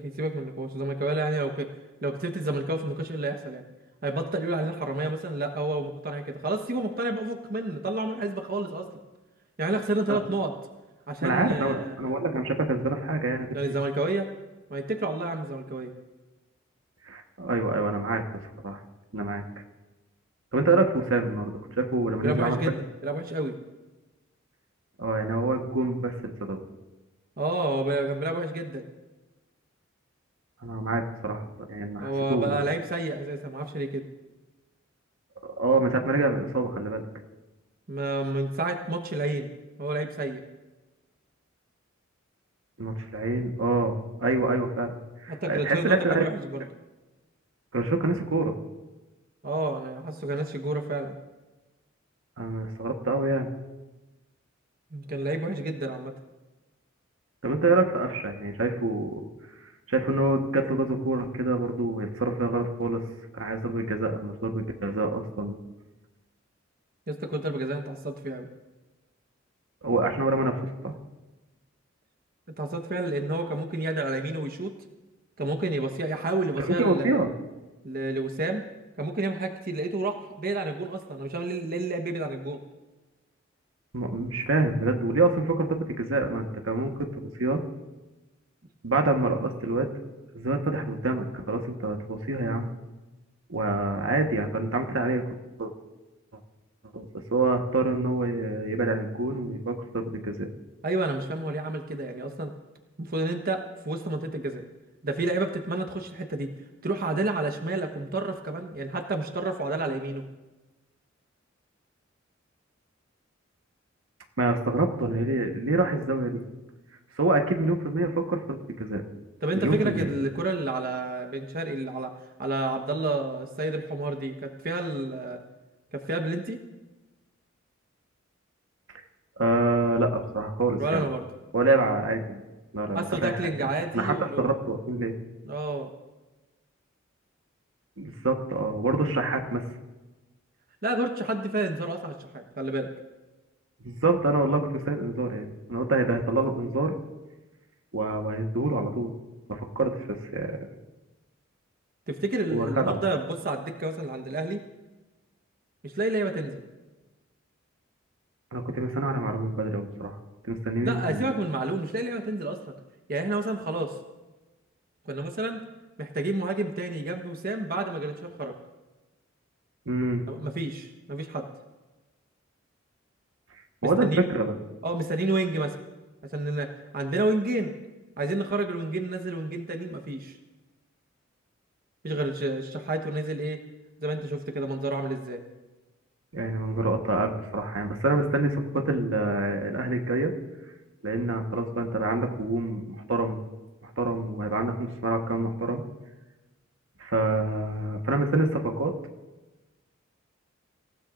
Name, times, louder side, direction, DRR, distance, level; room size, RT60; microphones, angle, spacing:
voice 1, 0.0-1.7 2.0-3.6 4.0-8.8 9.6-10.5 11.1-12.2 13.5-14.3 14.7-15.9 22.2-22.8 23.0-23.5 27.4-28.8 32.0-34.0 37.9-39.5 39.8-40.4 45.3-46.6 49.4-51.2 54.9-56.1 67.1-68.5 72.6-74.7 75.4-77.3 77.8-78.6 79.0-82.6 100.8-102.5 103.0-104.6 105.0-106.5 106.8-110.2 119.4-122.1 122.4-125.4 125.9-126.6 130.8-131.2 132.9-134.5 135.4-135.9 140.8-142.9 152.1-154.6 155.8-156.6 160.8-162.6 163.1-163.9 165.0-165.6 166.0-168.5 170.3-171.4 173.8-174.3 174.8-175.7 176.3-177.8 178.2-180.4 182.0-183.6 184.0-185.4, right 2 dB, 50° right, 5 dB, 1.2 m, -30 dB
voice 2, 11.2-13.6 17.1-18.8 19.1-19.4 20.5-22.6 25.0-26.6 30.6-32.6 35.6-37.0 42.8-45.0 45.2-46.2 47.7-48.5 52.4-53.5 57.4-59.3 59.9-63.0 63.3-65.6 69.8-71.0 76.6-77.3 83.9-87.6 88.8-89.9 90.3-92.7 93.5-95.2 95.6-95.7 96.9-97.1 97.3-100.5 114.4-116.4 117.2-119.0 119.6-120.1 129.4-131.0 131.5-132.4 132.7-133.7 133.9-135.2 138.0-139.6 143.8-146.9 147.9-149.1 149.5-150.7 152.5-153.0 158.5-160.2 160.5-161.4 169.9-170.2 173.8-174.5 186.3-190.3 191.0-193.4 193.8-195.8 197.0-198.9, right 2 dB, 80° right, 4 dB, 1.3 m, -26 dB
26.0 x 16.0 x 2.6 m, 1.1 s
head